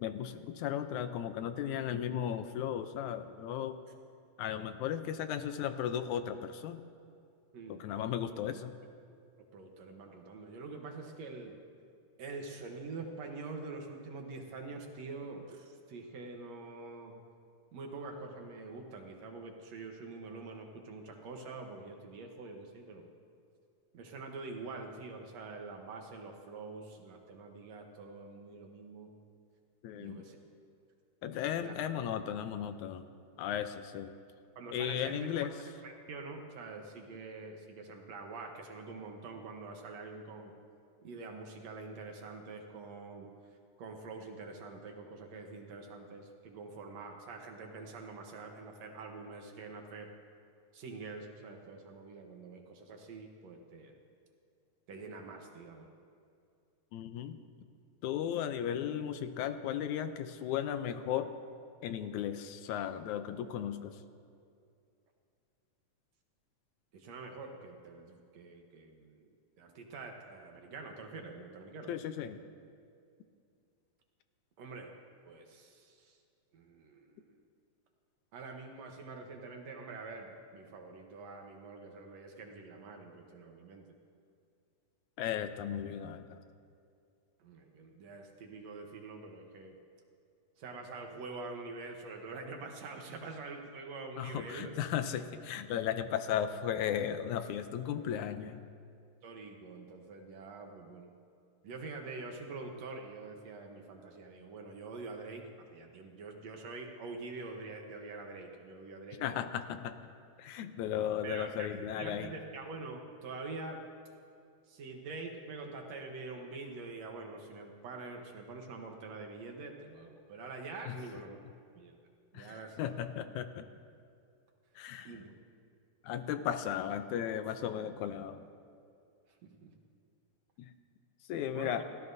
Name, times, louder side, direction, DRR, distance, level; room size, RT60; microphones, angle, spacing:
voice 1, 0.0-3.8 4.4-6.8 7.7-8.7 29.8-30.2 31.2-33.0 33.4-34.1 34.7-35.5 56.9-57.4 58.0-61.3 61.8-64.0 71.9-72.4 85.2-86.4 94.2-98.6 109.2-110.0 110.4-112.3 120.9-121.0 122.3-123.7 124.8-125.2 126.0-128.5 130.6-130.7 131.3-131.8, left 9 dB, 80° left, 9 dB, 2.0 m, -35 dB
voice 2, 9.5-11.6 12.2-17.1 17.7-23.1 23.9-29.1 29.9-30.4 31.5-31.7 34.6-35.5 35.8-40.5 41.0-43.3 43.8-50.1 50.7-54.0 54.9-55.9 66.9-69.3 69.6-71.9 74.6-74.9 75.3-76.2 76.5-77.3 78.3-83.9 87.4-89.8 90.6-94.7 99.2-101.1 101.6-109.6 111.2-111.7 112.0-113.8 114.7-121.4 121.8-121.9 122.3-122.9 125.0-125.4 129.4-129.7 131.5-131.8, right 3 dB, 65° right, 3 dB, 2.1 m, -45 dB
30.0 x 14.5 x 2.7 m, 2.4 s
omnidirectional pair, 3.6 m